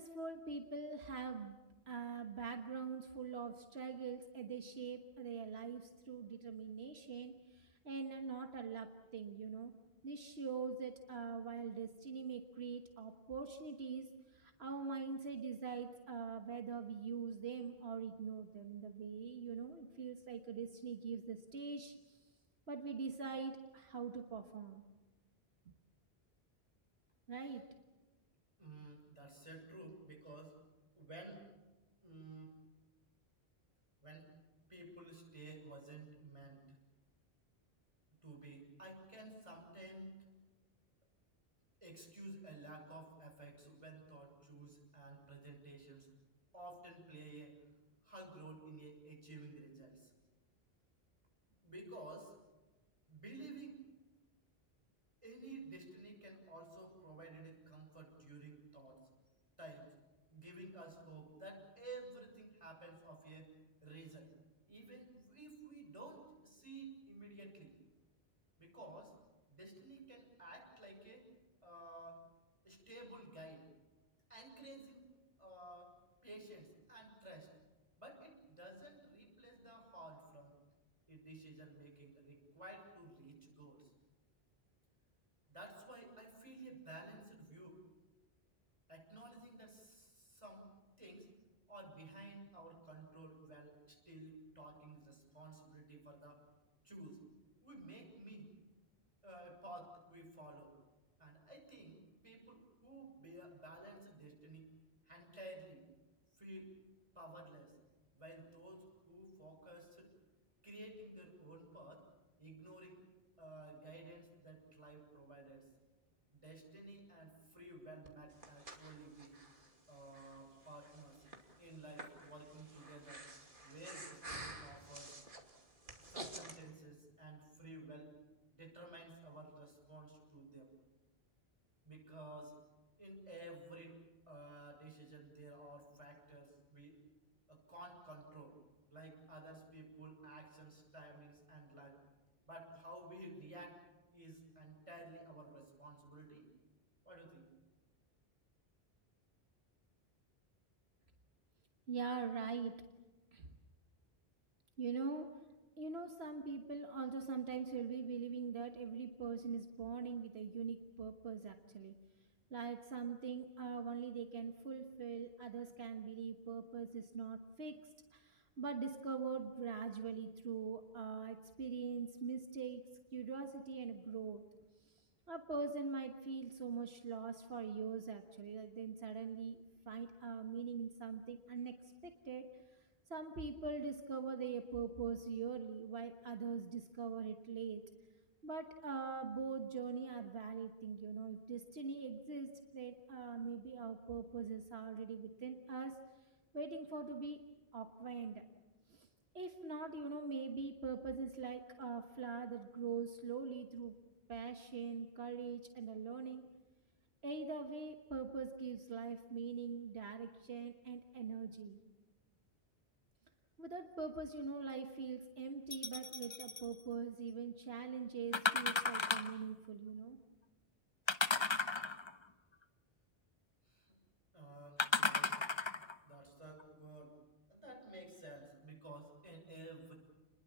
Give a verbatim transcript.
Successful people have uh, backgrounds full of struggles, and they shape their lives through determination and not a luck thing, you know. This shows that uh, while destiny may create opportunities, our mindset decides uh, whether we use them or ignore them. In the way, you know, it feels like a destiny gives the stage, but we decide how to perform, right? Mm, that's a true because when mm, when people stay wasn't meant to be, I can sometimes excuse a lack of effects when thought choose and presentations often play a hug role in a- achieving results because believing any destiny can also provide a comfort during thoughts times, giving us hope that everything happens of a reason, even if we don't see it immediately. Because destiny can act like a uh, stable guide, encouraging uh, patience and trust, but it doesn't replace the heart from a decision making required to reach goals. That's why I feel a balanced view, acknowledging that some things are behind our control while still talking responsibility for the choose. We make me a path we follow. And I think people who bear balance destiny entirely feel powerless, while those who focus creating their own path, ignoring uh, guidance that life provides. Destiny and free will might actually be uh, partners in life working together, where destiny offers circumstances and free will determines our response to them. Because in every uh, decision there are factors we uh, can't control, like others people actions timings and luck, but how we react is entirely our responsibility. What do you think? Yeah, right. You know, you know, some people also sometimes will be believing that every person is born in with a unique purpose actually. Like something uh, only they can fulfill, others can believe purpose is not fixed but discovered gradually through uh, experience, mistakes, curiosity, and growth. A person might feel so much lost for years actually, like then suddenly find a meaning in something unexpected. Some people discover their purpose early, while others discover it late. But uh, both journey are valid thing, you know. If destiny exists, then uh, maybe our purpose is already within us, waiting for to be acquainted. If not, you know, maybe purpose is like a flower that grows slowly through passion, courage, and a learning. Either way, purpose gives life meaning, direction, and energy. Without purpose, you know, life feels empty, but with a purpose, even challenges feels like a meaningful, you know. Uh, like that's the word that makes sense because in every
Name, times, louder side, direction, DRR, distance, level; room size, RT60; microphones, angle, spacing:
voice 1, 0.0-1.6 1.9-9.7 10.0-14.1 14.3-22.2 22.7-24.8 27.3-27.6 151.9-152.8 153.3-153.5 154.8-155.4 155.8-161.9 162.5-167.8 168.1-174.4 174.8-174.9 175.3-181.7 182.0-182.8 183.1-187.8 188.4-196.3 196.5-197.4 197.7-198.4 198.9-199.1 199.3-204.0 204.3-206.4 207.2-211.8 213.6-220.2, right 5 dB, 80° right, 5 dB, 1.6 m, -43 dB
voice 2, 28.6-30.6 31.0-31.5 32.0-32.5 34.0-34.3 34.7-36.8 38.2-40.2 41.8-46.1 46.5-47.6 48.0-50.1 51.6-52.3 53.1-53.8 55.2-59.1 59.6-59.9 60.3-63.5 63.8-64.3 64.7-67.7 68.6-69.2 69.5-71.3 71.6-72.2 72.6-73.7 74.3-75.0 75.4-75.9 76.2-77.5 78.0-80.6 81.1-83.9 85.5-87.8 88.9-90.7 91.0-91.3 91.7-96.5 96.8-97.2 97.6-98.5 99.2-100.8 101.2-104.7 105.1-105.8 106.3-106.8 107.2-107.8 108.1-110.1 110.6-112.0 112.4-113.0 113.4-115.7 116.3-119.4 119.9-121.3 121.6-123.3 123.6-125.2 126.0-128.2 128.5-130.7 131.8-132.6 133.0-134.0 134.3-137.0 137.5-138.6 138.9-142.0 142.5-143.8 144.1-146.4 147.0-147.5 223.6-224.0 224.3-225.4 226.0-227.2 227.5-229.9, right 2 dB, 30° right, 1 dB, 6.9 m, -54 dB
Breathing, 118.1-126.6, right 2 dB, 55° right, 2.9 m, -52 dB
sound 1, 215.7-216.6 218.3-219.4 221.1-222.2 224.8-225.9 226.6-226.7, left 4 dB, 30° left, 0.9 m, -35 dB
30.0 x 21.5 x 7.3 m, 1.1 s
omnidirectional pair, 1.1 m